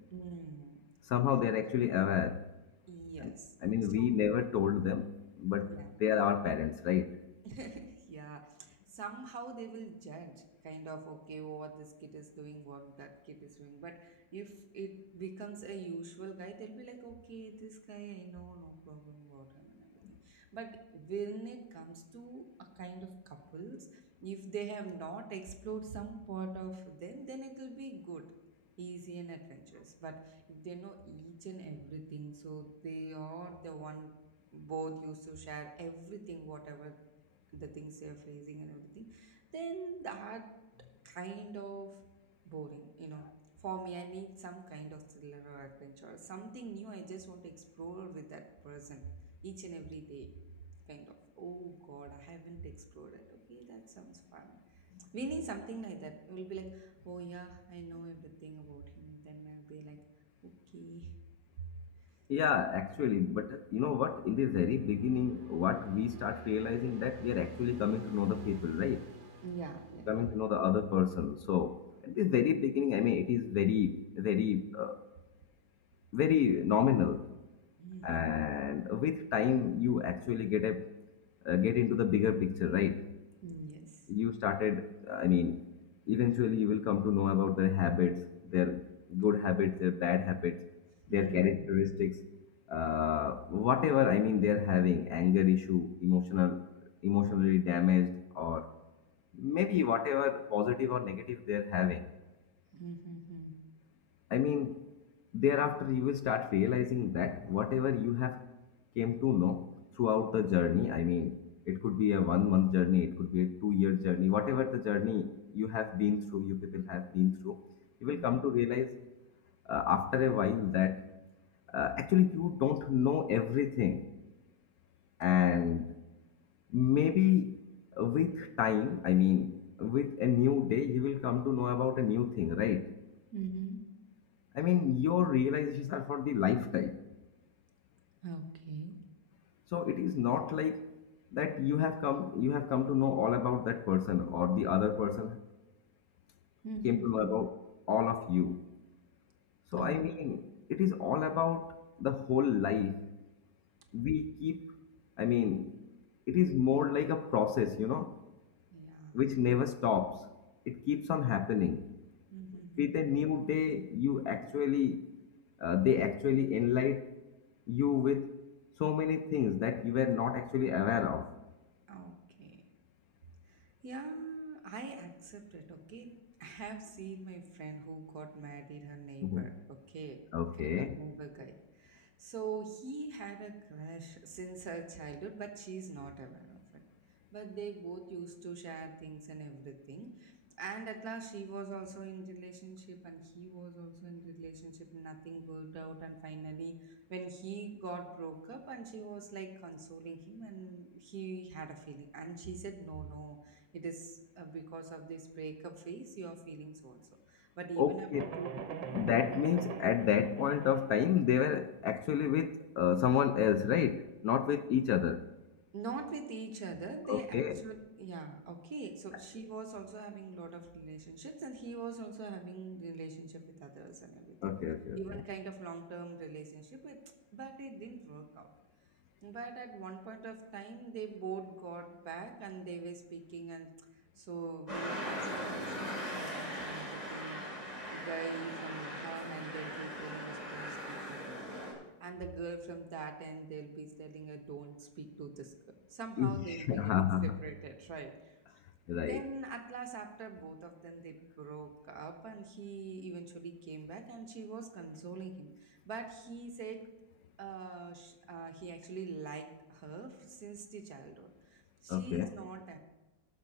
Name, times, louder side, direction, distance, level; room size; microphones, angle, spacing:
voice 1, 0.1-0.9 2.9-3.5 4.0-4.1 5.6-6.0 7.4-28.3 28.8-34.1 34.5-37.0 37.5-40.5 41.0-42.0 42.4-43.3 43.6-49.0 49.4-50.3 50.9-54.5 55.1-60.0 60.4-61.1 69.4-70.2 77.8-78.6 83.4-84.0 91.1-91.6 102.7-103.5 118.1-118.4 133.3-133.8 138.2-139.0 146.6-147.3 149.8-149.9 158.7-159.3 162.3-163.1 171.9-172.6 173.5-176.1 176.4-180.2 180.6-186.8 187.3-207.0 207.3-208.5 208.8-208.9 215.7-224.5 224.9-227.0 227.3-228.5 229.2-233.7 234.2-237.4 237.9-241.6 242.0-248.3 248.9-256.8 257.4-262.8, right 4 dB, 60° right, 1.4 m, -44 dB
voice 2, 1.1-2.5 3.2-3.3 3.6-7.1 62.3-69.1 70.1-71.8 72.0-75.0 76.1-77.3 78.0-80.9 81.4-83.0 84.1-85.6 86.1-90.7 91.1-92.2 92.7-96.7 97.0-98.7 99.3-102.0 104.3-104.8 105.3-108.4 109.0-109.7 110.0-111.4 111.7-117.6 118.0-118.9 119.7-121.1 121.7-124.1 125.2-125.9 126.7-127.6 128.0-132.9 134.5-137.0 139.7-140.9 141.3-145.4 146.8-147.5 147.9-148.6 149.7-153.0 153.9-154.6 155.2-155.8 156.3-158.2 159.1-160.3 160.7-161.9 162.8-165.0 165.6-167.1 167.7-168.4 168.8-171.4 179.2-179.5 180.3-181.0 207.8-208.3 208.9-215.3 217.1-217.6 224.4-225.0 246.2-247.4 248.9-249.2 261.9-262.3, left 10 dB, 75° left, 0.8 m, -30 dB
sound 1, 63.5-70.8, right 3 dB, 45° right, 0.7 m, -51 dB
sound 2, 208.1-211.0, right 7 dB, 80° right, 1.5 m, -42 dB
sound 3, 234.7-241.7, equal, 20° left, 2.6 m, -40 dB
18.0 x 6.6 x 4.0 m
omnidirectional pair, 2.0 m